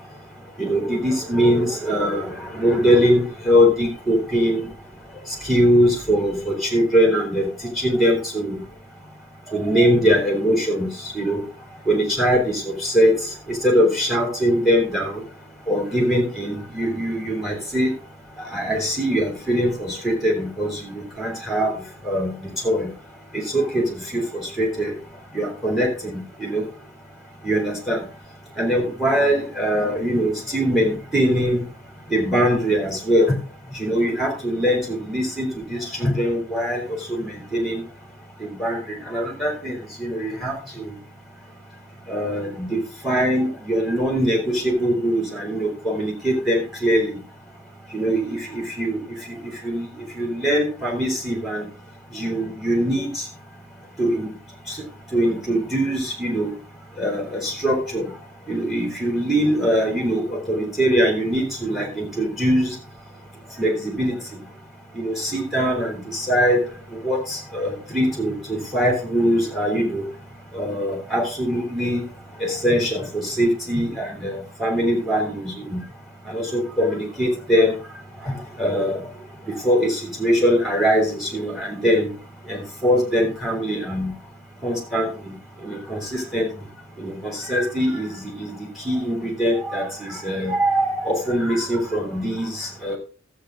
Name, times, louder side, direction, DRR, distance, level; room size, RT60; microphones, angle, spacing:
voice 1, 0.6-4.7 5.3-7.5 7.7-8.6 9.5-11.4 11.8-15.2 15.7-17.9 18.5-22.9 23.3-24.9 25.3-26.6 27.4-28.1 28.6-31.6 32.1-33.4 33.7-37.8 38.4-40.9 42.1-47.2 47.9-51.6 52.1-53.3 54.0-54.3 54.7-54.8 55.1-56.5 57.0-58.1 58.5-62.7 63.6-64.4 64.9-66.6 66.9-70.1 70.5-72.0 72.4-75.8 76.3-77.8 78.2-79.0 79.4-82.1 82.5-84.1 84.6-85.4 85.6-86.5 87.0-93.0, equal, ahead, -1 dB, 3.4 m, -22 dB
12.5 x 8.1 x 3.7 m, 0.36 s
head